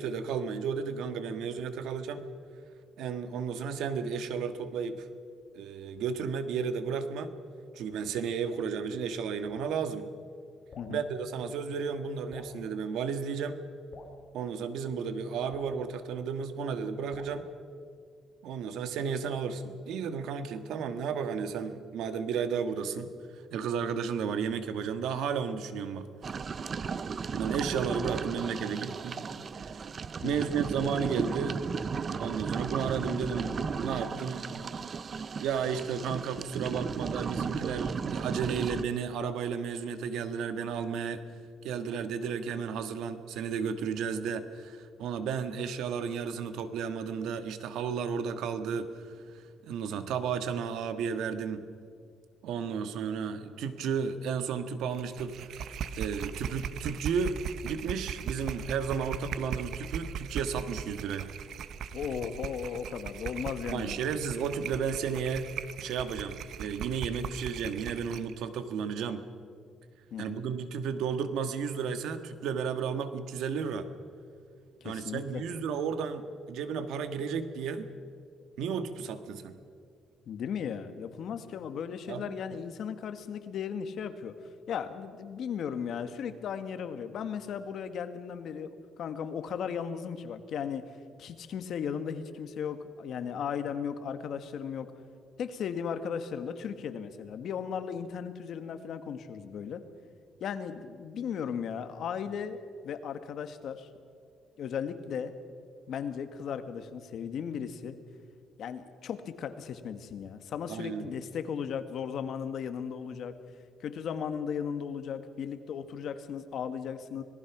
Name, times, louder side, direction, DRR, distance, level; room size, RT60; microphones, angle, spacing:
voice 1, 0.0-2.2 3.0-5.1 5.5-7.3 7.7-10.1 10.9-13.6 14.3-17.5 18.4-23.1 23.5-26.0 27.3-29.2 29.6-29.8 30.2-31.6 32.2-34.5 35.4-41.2 41.6-48.9 49.3-51.6 52.4-55.3 56.0-61.3 63.7-65.5 65.8-69.2 70.2-73.9 74.8-77.9 78.6-79.5 82.1-82.2 110.7-111.1, right 6 dB, 80° right, 10 dB, 1.5 m, -33 dB
Drip, 10.7-11.0 12.3-12.6 13.9-14.2 15.5-15.8 17.1-17.4, left 3 dB, 30° left, 2.9 m, -48 dB
sound 1, 26.2-38.8, right 5 dB, 35° right, 0.6 m, -35 dB
sound 2, 54.9-68.3, right 7 dB, 60° right, 0.9 m, -39 dB
voice 2, 61.9-64.0 70.1-70.4 74.8-75.4 80.3-84.3 84.7-90.9 91.2-94.9 95.4-99.8 100.4-102.6 102.8-103.9 104.6-105.3 105.9-108.0 108.6-113.3 113.8-117.2, left 7 dB, 55° left, 9 dB, 1.6 m, -36 dB
26.0 x 19.0 x 6.1 m, 2.3 s
cardioid pair, 145°, 0 cm